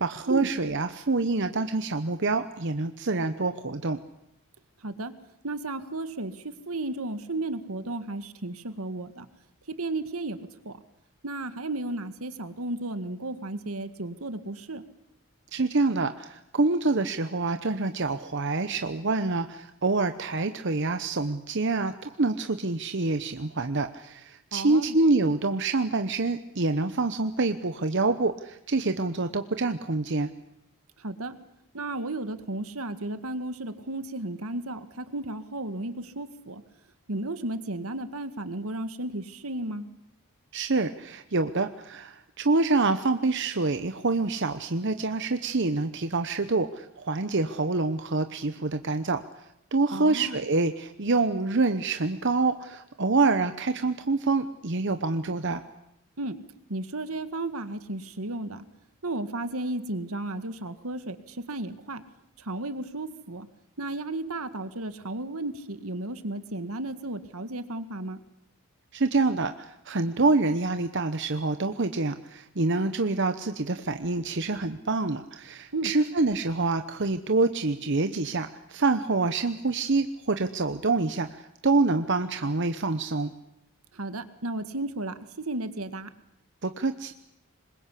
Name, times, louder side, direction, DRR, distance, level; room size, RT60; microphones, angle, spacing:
voice 1, 0.0-4.0 15.5-30.3 40.5-49.2 49.7-55.6 68.9-83.3 86.6-87.1, right 3 dB, 55° right, 9 dB, 1.0 m, -26 dB
voice 2, 4.8-5.1 5.4-9.3 9.7-10.4 10.6-10.8 11.2-14.8 24.5-25.0 31.0-31.4 31.7-36.6 37.1-39.9 49.9-50.4 56.2-56.4 56.7-58.7 59.0-62.0 62.4-63.5 63.8-68.2 75.7-75.9 83.9-86.1, right 2 dB, 80° right, 10 dB, 1.9 m, -34 dB
26.0 x 22.0 x 8.4 m, 0.81 s
head